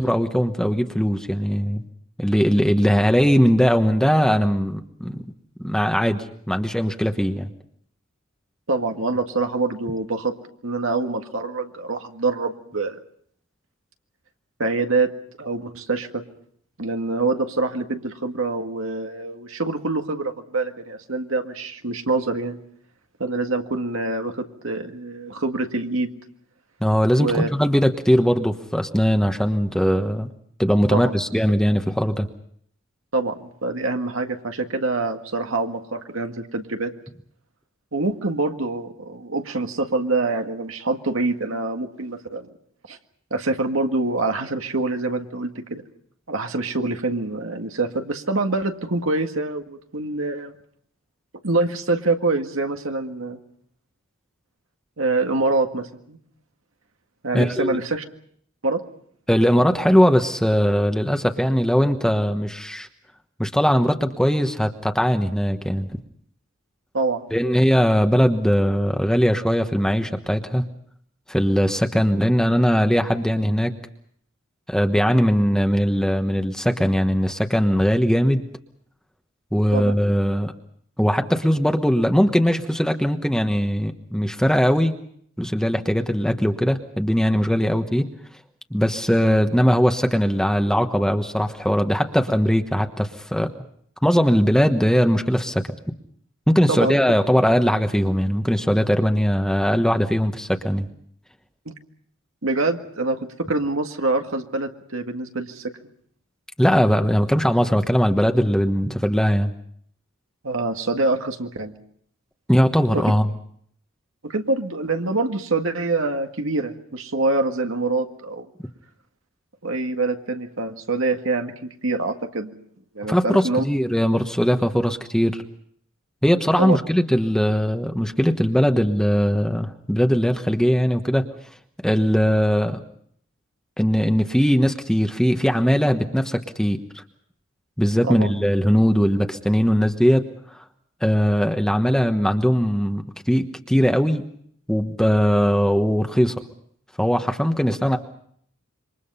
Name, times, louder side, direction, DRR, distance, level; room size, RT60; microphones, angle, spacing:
voice 1, 0.0-1.8 2.2-5.3 5.6-7.5 26.8-30.3 30.6-32.3 57.3-57.8 59.3-62.9 63.4-65.9 67.3-70.6 71.3-73.7 74.7-78.4 79.5-80.5 81.0-84.9 85.4-88.1 88.7-93.5 94.0-95.6 96.5-100.9 106.6-109.5 112.5-113.3 123.1-125.4 126.2-131.3 131.8-132.8 133.8-137.0 137.8-140.6 141.0-144.3 144.7-146.4 147.0-148.0, equal, 5° left, 5 dB, 1.2 m, -20 dB
voice 2, 8.7-10.3 10.6-13.0 14.6-15.1 15.4-16.2 16.8-22.6 23.2-26.1 27.2-27.5 30.9-31.1 33.1-36.9 37.9-42.5 42.9-43.0 43.3-45.8 46.3-50.5 51.4-53.4 55.0-56.2 57.2-58.0 58.6-58.8 66.9-67.3 75.1-75.3 79.7-80.0 96.7-97.0 101.7-101.8 102.4-105.7 110.4-111.7 112.9-113.0 114.2-118.5 119.6-122.5 123.0-123.6 126.6-126.8 138.1-138.3, right 3 dB, 80° right, 5 dB, 1.9 m, -25 dB
27.5 x 24.5 x 5.6 m, 0.64 s
head